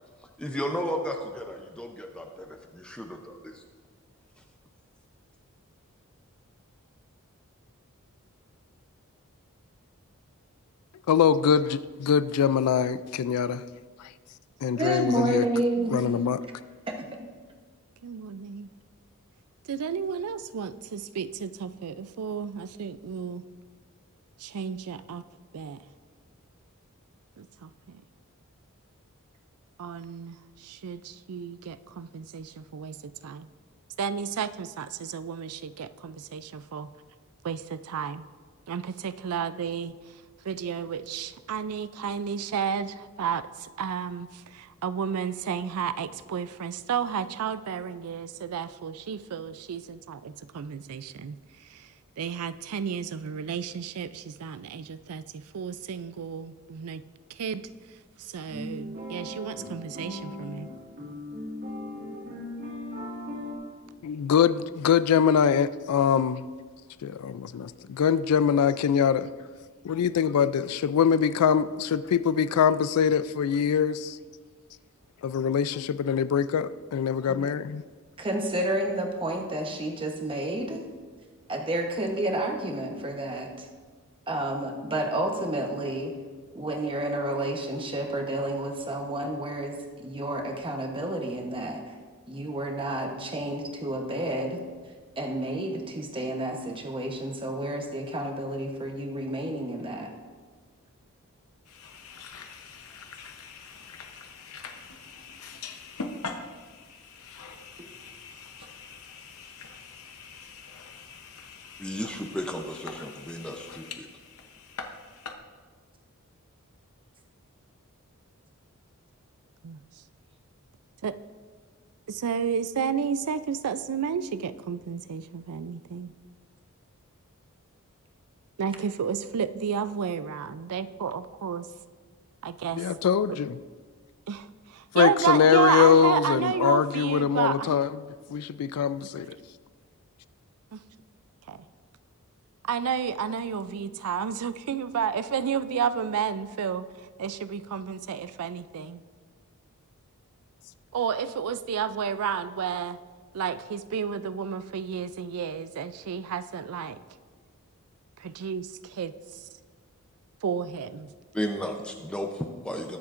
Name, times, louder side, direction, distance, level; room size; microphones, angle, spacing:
voice 1, 0.4-3.6 4.4-4.5 111.8-114.1 161.3-163.0, equal, 5° left, 0.6 m, -34 dB
voice 2, 11.1-13.6 14.6-15.4 15.9-16.4 64.0-66.4 67.0-69.3 69.8-74.2 75.2-77.8 132.8-133.6 134.9-137.9 138.3-139.4, left 7 dB, 85° left, 0.4 m, -23 dB
voice 3, 14.8-16.0 16.9-17.1 77.3-77.5 78.2-80.8 81.5-83.7 84.3-86.1 86.5-91.9 92.3-94.6 95.2-100.1, right 1 dB, 25° right, 1.0 m, -30 dB
voice 4, 18.0-18.7 19.7-23.4 24.4-25.2 25.5-25.8 27.4-28.0 29.8-33.5 34.0-36.9 37.4-38.2 38.7-39.9 40.4-51.4 51.7-51.9 52.2-57.0 57.3-57.7 58.2-60.7 119.6-119.8 121.0-121.2 122.1-126.1 128.6-131.7 132.4-132.8 134.3-137.7 140.7-140.8 141.5-141.6 142.7-149.0 150.9-153.0 153.3-157.0 158.2-159.5 160.4-161.1, right 7 dB, 80° right, 0.4 m, -31 dB
sound 1, 58.5-63.6, left 1 dB, 50° right, 2.6 m, -38 dB
sound 2, 101.7-115.3, left 4 dB, 70° left, 0.9 m, -43 dB
21.0 x 7.1 x 2.5 m
head